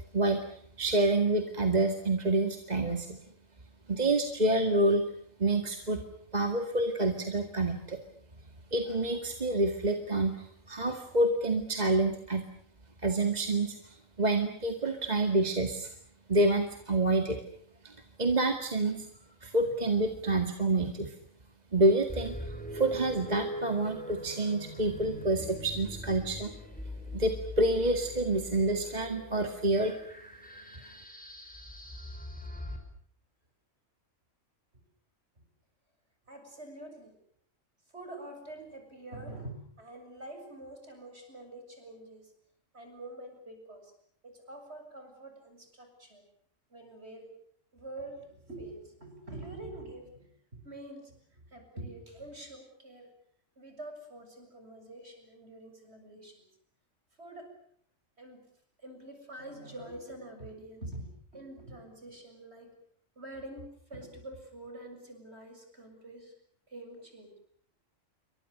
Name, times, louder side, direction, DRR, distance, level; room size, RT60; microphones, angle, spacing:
voice 1, 0.1-3.2 3.9-5.0 5.4-6.0 6.3-8.0 8.7-12.4 13.0-15.9 16.3-17.4 17.8-17.9 18.2-19.1 19.4-21.1 21.7-26.5 27.1-30.0, right 2 dB, 35° right, 5 dB, 2.2 m, -28 dB
sound 1, 22.1-32.8, left 1 dB, 5° left, 5.7 m, -42 dB
voice 2, 36.3-37.2 37.9-42.3 42.7-43.9 44.2-46.2 46.7-47.3 47.7-53.1 53.6-56.5 57.2-57.5 58.2-58.4 58.8-62.7 63.2-66.3 66.7-67.3, right 1 dB, 55° right, 5 dB, 7.7 m, -46 dB
29.0 x 24.5 x 6.7 m, 0.64 s
omnidirectional pair, 1.3 m